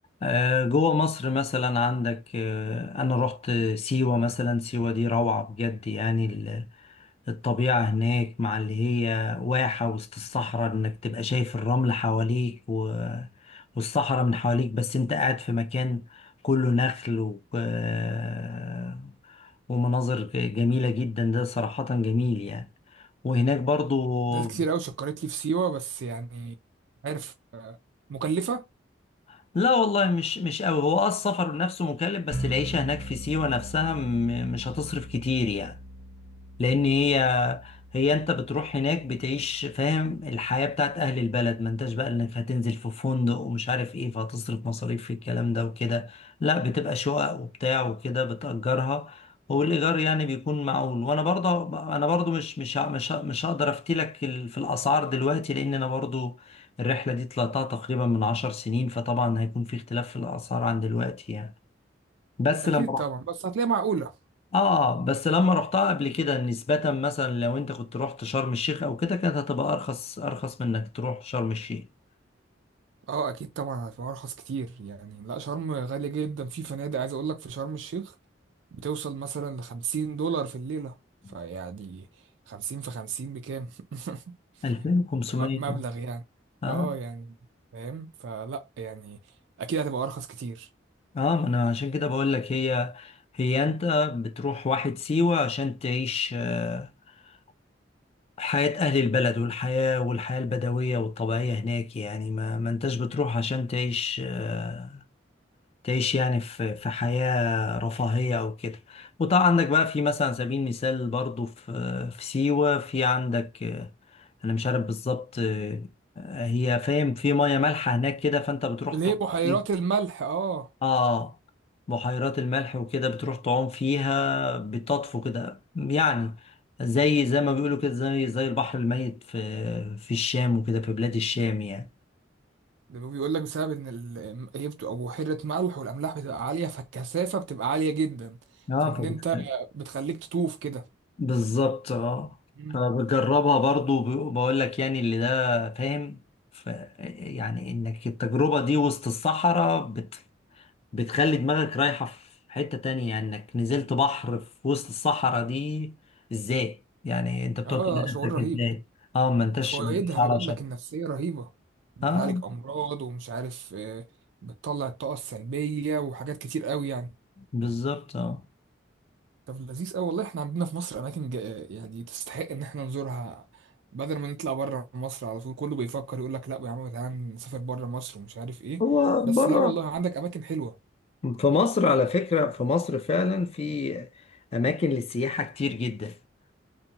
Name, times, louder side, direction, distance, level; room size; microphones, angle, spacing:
voice 1, 0.2-6.7 7.3-22.7 23.0-24.5 29.3-35.8 36.6-61.5 62.4-63.1 64.5-71.9 81.2-81.3 84.6-85.8 86.6-87.0 91.1-96.9 98.4-105.0 105.8-113.9 114.4-115.9 116.2-119.1 119.4-119.6 120.8-121.3 121.9-126.3 126.8-131.9 138.7-139.4 141.2-142.3 142.7-146.2 146.7-150.2 150.9-152.2 152.5-156.0 156.3-156.8 157.0-158.8 159.1-160.6 162.0-162.4 167.5-168.4 178.8-179.8 181.2-184.1 184.5-186.2, left 4 dB, 35° left, 0.3 m, -26 dB
voice 2, 24.3-26.5 27.0-27.8 28.1-28.6 62.8-64.1 73.1-78.1 78.8-80.9 81.3-82.0 82.5-84.2 85.4-86.2 86.7-87.2 87.7-89.2 89.6-90.7 118.9-120.7 132.9-138.4 138.8-140.8 142.6-142.9 157.7-158.6 159.7-161.5 162.0-164.0 164.4-167.1 169.5-173.4 173.9-178.8 179.2-180.7, right 5 dB, 80° right, 0.3 m, -31 dB
sound 1, 32.3-42.3, right 1 dB, 75° left, 1.2 m, -41 dB
2.6 x 2.1 x 2.8 m
head